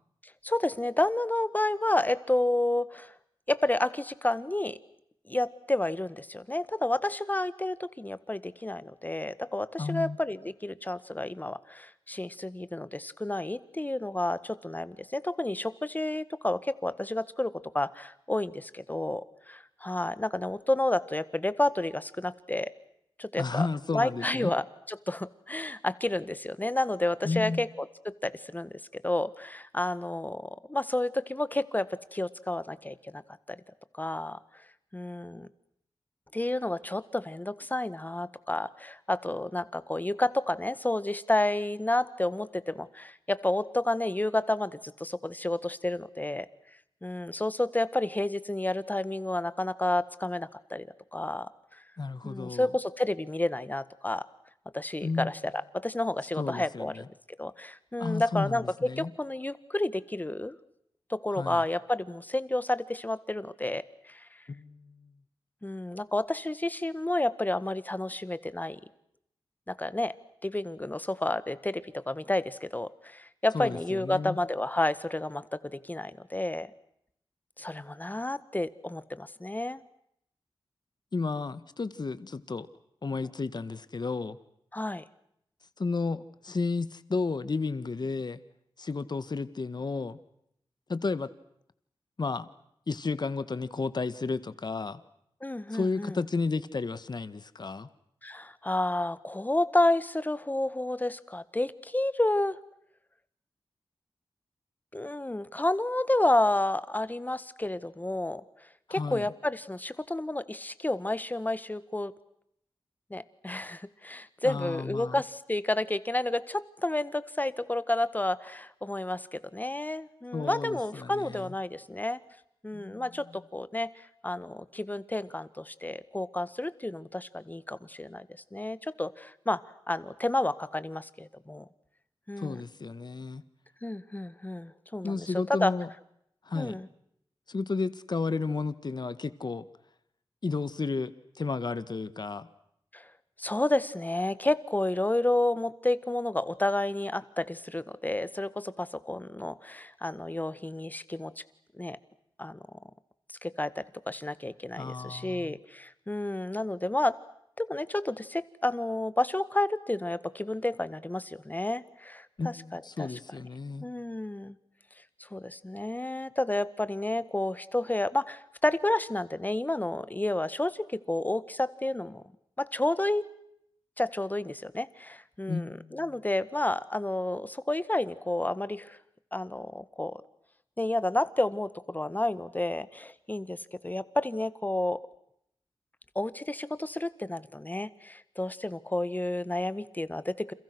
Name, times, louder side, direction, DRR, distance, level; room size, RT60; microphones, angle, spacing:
voice 1, 0.4-3.2 3.5-4.8 5.3-22.7 23.2-23.7 23.9-27.7 28.1-33.2 33.5-33.6 34.0-34.4 34.9-35.5 36.3-46.5 47.0-50.9 51.1-51.8 52.2-54.2 54.7-55.4 55.7-57.0 57.4-58.6 58.9-60.6 61.1-64.3 65.6-68.8 69.7-70.1 70.4-76.7 77.6-79.8 84.7-85.0 95.4-96.2 98.2-102.6 104.9-108.4 108.9-112.1 113.1-122.2 122.6-129.6 129.9-131.7 132.3-132.6 133.8-135.7 136.5-136.9 142.9-143.1 143.4-151.3 151.8-152.0 152.4-152.6 153.3-157.2 157.6-163.1 163.8-164.6 165.2-172.2 172.6-173.3 174.0-179.0 179.3-180.2 180.8-185.0 186.2-190.5, left 1 dB, 20° left, 14 dB, 1.7 m, -30 dB
voice 2, 9.8-10.2 23.4-24.5 27.2-27.6 52.0-52.7 55.0-55.3 56.4-57.1 58.0-59.1 61.4-61.6 64.5-65.1 73.5-74.4 77.7-78.1 81.1-82.7 83.0-84.4 85.8-88.4 88.8-90.2 90.9-91.3 92.2-92.5 92.9-95.0 95.7-97.9 108.9-109.3 114.4-115.2 120.3-121.5 122.7-123.0 132.4-133.4 135.0-135.9 136.5-136.8 137.5-139.7 140.4-142.5 154.8-155.6 162.4-163.9 175.5-176.0, left 4 dB, 55° left, 13 dB, 1.8 m, -33 dB
30.0 x 28.5 x 6.3 m, 0.73 s
wide cardioid pair, 85°, 9 cm